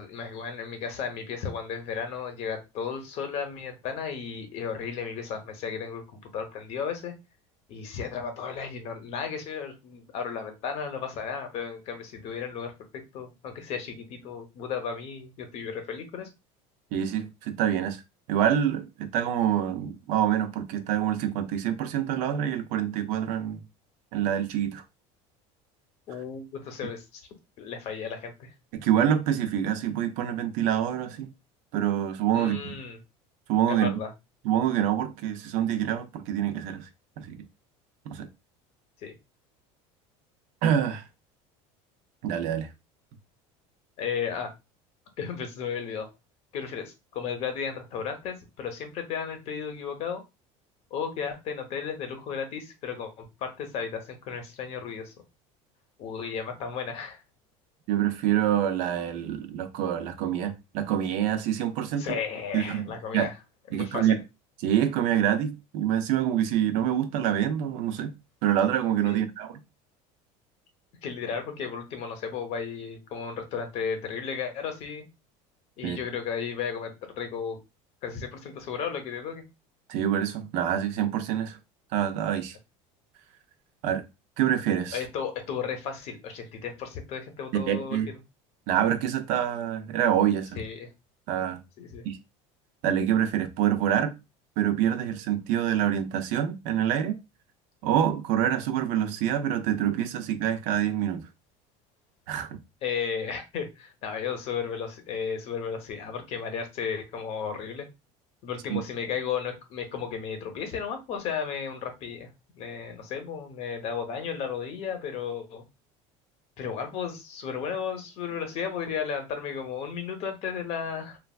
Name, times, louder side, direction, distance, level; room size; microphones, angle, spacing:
voice 1, 0.0-7.1 7.7-16.3 26.1-27.2 27.6-28.5 32.3-33.0 33.7-34.1 39.0-39.1 44.0-44.5 45.2-46.1 46.5-50.2 50.9-55.1 56.0-57.2 62.0-63.3 63.7-64.2 69.1-69.2 71.0-75.0 75.8-77.6 78.0-79.4 84.9-88.0 90.6-90.9 91.8-92.1 102.8-107.9 108.4-112.3 112.6-115.6 116.6-121.2, left 6 dB, 45° left, 0.7 m, -34 dB
voice 2, 16.9-18.0 18.3-23.6 24.1-24.8 28.7-31.3 31.7-32.8 33.5-34.0 34.4-36.9 37.2-37.4 38.1-38.3 40.6-41.0 42.2-42.7 57.9-62.2 62.5-63.3 63.7-64.2 64.6-68.1 68.4-69.6 75.8-76.0 79.9-81.6 81.9-82.6 83.8-84.0 84.4-85.0 87.5-88.1 88.7-90.6 91.3-91.6 92.1-92.2 92.8-94.1 94.6-97.2 97.8-101.3 102.3-102.6 108.7-108.8, right 10 dB, 60° right, 0.5 m, -26 dB
3.2 x 2.2 x 2.3 m
cardioid pair, 160°, 14 cm